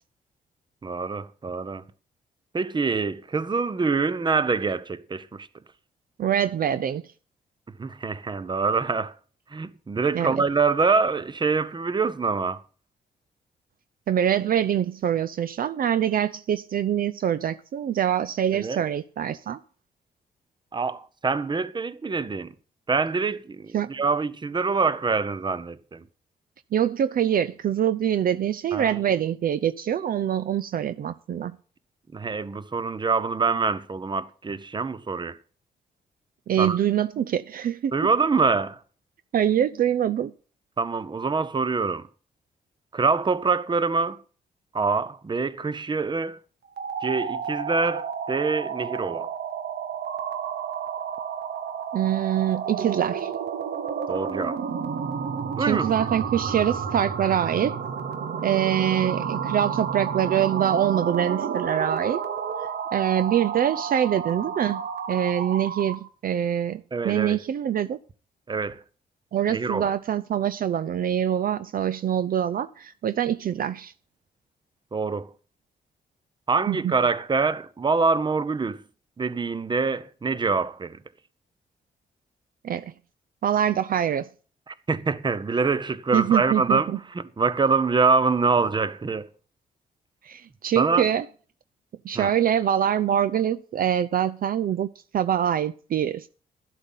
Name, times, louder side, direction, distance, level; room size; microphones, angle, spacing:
voice 1, 0.8-1.8 2.5-5.5 7.8-9.1 9.5-12.6 18.5-18.9 20.7-22.5 22.9-26.0 28.7-29.0 32.1-35.4 36.6-36.8 37.9-38.8 40.8-42.1 42.9-44.2 44.7-46.4 47.0-49.3 54.1-54.6 55.6-55.9 66.9-67.4 68.5-68.8 69.5-69.9 74.9-75.3 76.5-78.8 79.2-81.0 84.7-89.3 90.8-91.1 92.1-92.3, right 4 dB, 25° right, 0.8 m, -25 dB
voice 2, 6.2-7.1 10.1-10.4 14.1-19.6 23.7-23.9 26.7-31.6 36.5-37.9 39.3-40.3 51.9-53.3 55.6-57.8 58.4-62.2 62.9-64.8 65.1-68.0 69.3-73.9 76.7-76.9 82.6-82.9 83.4-84.3 86.1-87.0 90.2-91.2 92.0-96.3, right 9 dB, 60° right, 0.5 m, -24 dB
sound 1, 46.7-66.1, right 7 dB, 75° right, 1.4 m, -31 dB
12.0 x 7.9 x 5.6 m
cardioid pair, 85°, 17 cm